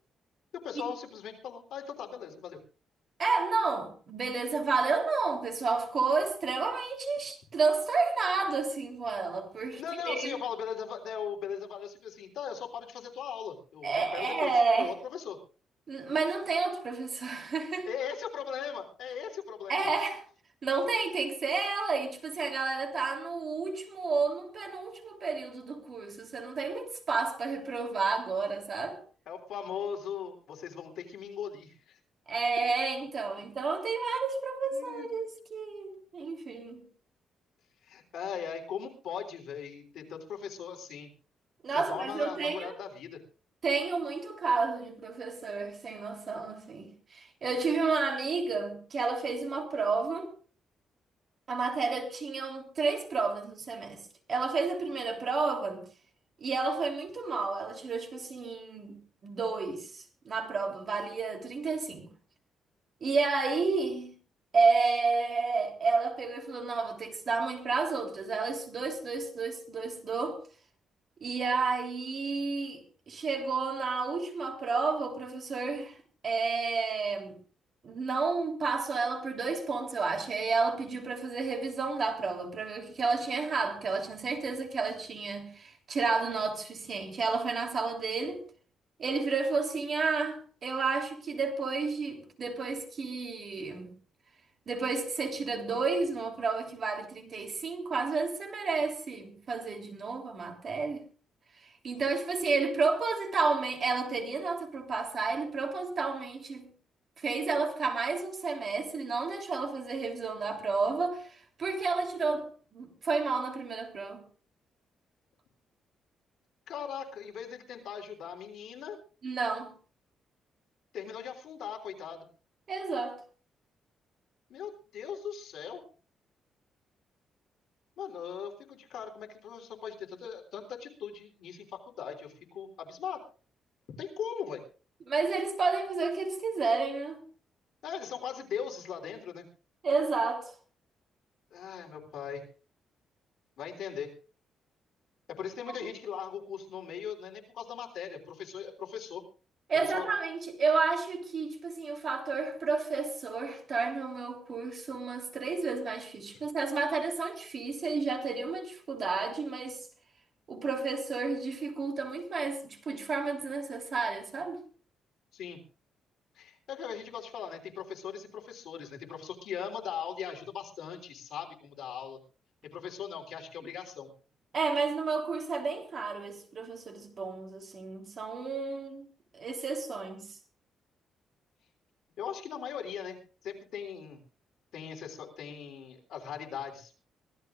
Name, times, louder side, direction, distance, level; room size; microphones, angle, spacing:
voice 1, 0.5-2.6 9.8-15.4 17.8-19.8 29.3-32.0 34.7-35.1 37.8-41.1 41.7-43.2 116.7-119.0 120.9-122.2 124.5-125.8 128.0-133.2 133.9-134.6 137.8-139.4 141.5-142.5 143.6-144.1 145.3-149.2 149.8-150.1 165.3-165.6 166.3-172.2 172.6-174.1 182.2-184.2 184.7-186.9, left 7 dB, 75° left, 3.6 m, -39 dB
voice 2, 3.2-10.4 13.8-14.9 15.9-17.9 19.7-20.2 20.6-29.0 32.3-36.8 41.6-42.8 43.6-50.3 51.5-54.0 54.3-55.8 56.4-62.1 63.0-64.1 64.5-70.4 71.2-76.0 76.2-77.4 77.8-88.4 89.0-93.9 94.7-101.1 101.6-106.7 107.2-114.2 119.2-119.7 122.7-123.2 135.1-137.2 139.8-140.5 145.7-145.8 149.7-159.9 160.5-164.6 174.5-179.1 179.3-180.3, right 4 dB, 40° right, 3.4 m, -31 dB
24.5 x 16.0 x 2.5 m
cardioid pair, 160°, 0 cm